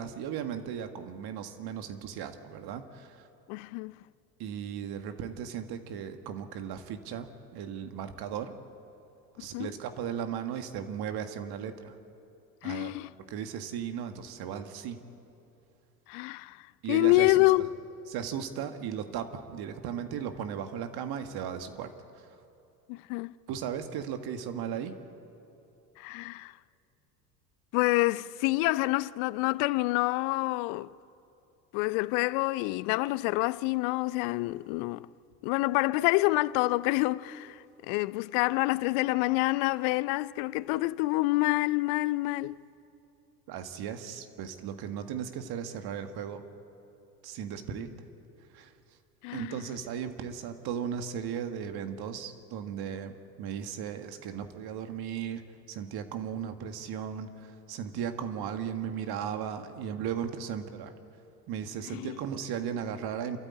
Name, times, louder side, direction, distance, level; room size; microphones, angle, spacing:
voice 1, 0.0-3.3 4.4-8.5 9.4-11.9 12.6-13.0 13.3-15.0 16.8-17.4 18.1-22.4 23.5-25.0 43.5-46.4 47.2-47.9 48.5-48.7 49.3-60.9 61.5-63.4, right 8 dB, 50° right, 1.9 m, -36 dB
voice 2, 3.5-4.0 9.4-9.7 12.6-13.1 16.1-17.7 22.9-23.3 26.0-26.5 27.7-30.9 31.7-35.1 35.4-42.6 49.2-49.6 61.9-62.1, left 21 dB, 50° left, 0.6 m, -27 dB
28.0 x 13.5 x 8.6 m
hypercardioid pair, 75°, 50 cm